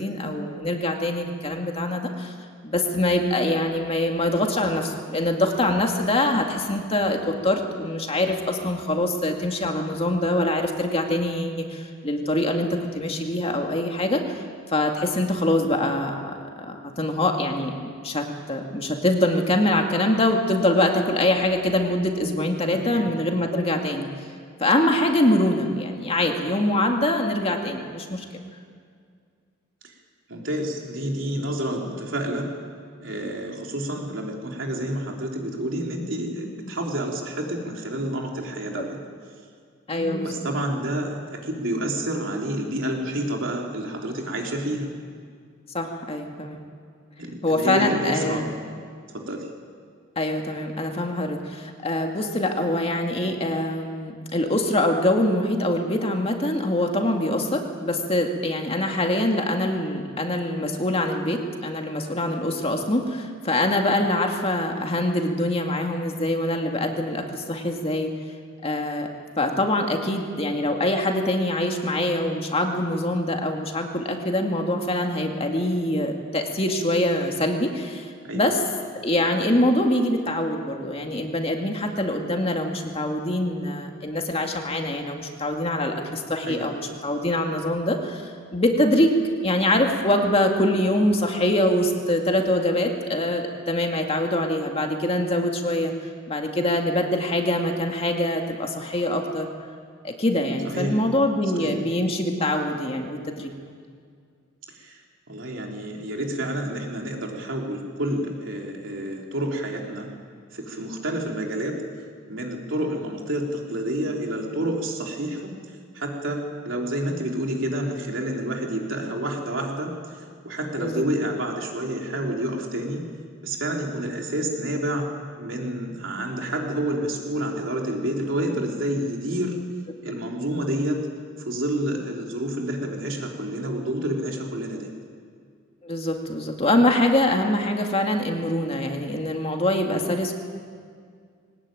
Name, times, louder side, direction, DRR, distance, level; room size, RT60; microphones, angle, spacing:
voice 1, 0.0-2.3 2.6-14.4 14.7-24.1 24.6-28.3 38.8-38.9 39.9-40.4 45.7-46.6 47.4-48.5 50.2-68.1 68.6-69.1 69.4-78.6 79.0-89.1 89.4-95.9 96.3-99.5 100.0-103.5 120.8-121.0 135.8-140.3, left 1 dB, 30° left, 3 dB, 2.1 m, -24 dB
voice 2, 22.7-23.1 29.8-29.9 30.3-32.5 33.0-39.0 39.9-44.9 47.2-48.4 49.1-49.5 78.2-78.5 86.4-86.7 100.6-101.0 101.5-101.8 104.8-105.0 105.3-110.1 110.5-111.7 112.3-115.5 115.9-123.0 123.4-125.1 125.4-129.6 130.0-131.0 131.4-134.9, right 1 dB, 70° right, 0 dB, 3.6 m, -29 dB
21.0 x 19.0 x 9.1 m, 2.1 s
head